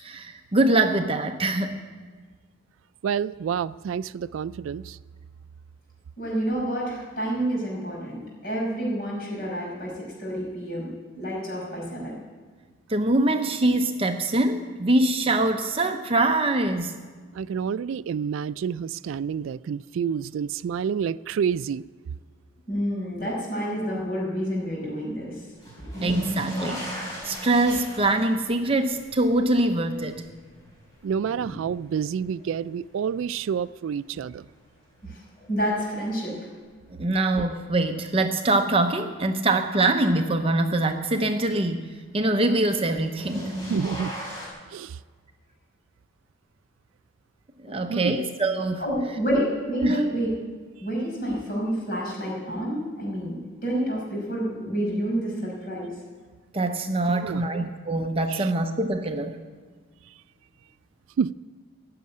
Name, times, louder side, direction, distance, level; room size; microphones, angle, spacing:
voice 1, 0.0-1.8 12.9-17.0 26.0-26.9 27.2-30.1 36.9-41.9 42.1-43.6 47.6-48.8 49.8-50.1 56.5-59.4, right 2 dB, 25° right, 0.6 m, -24 dB
voice 2, 3.0-5.0 17.3-21.8 31.0-34.5 43.7-44.1 44.7-45.0 47.9-48.2 57.1-57.4 58.3-58.5 61.2-61.3, right 7 dB, 70° right, 0.3 m, -28 dB
voice 3, 6.2-10.9 11.2-12.1 22.7-25.4 31.4-31.5 35.0-35.2 35.5-36.3 47.6-48.0 48.8-50.3 50.8-53.3 53.6-55.9, equal, 45° left, 5.7 m, -29 dB
sound 1, 25.6-32.6 33.1-33.8 35.4-35.5 37.0-37.1 42.8-44.5, equal, 20° left, 5.2 m, -35 dB
15.0 x 7.4 x 9.5 m
head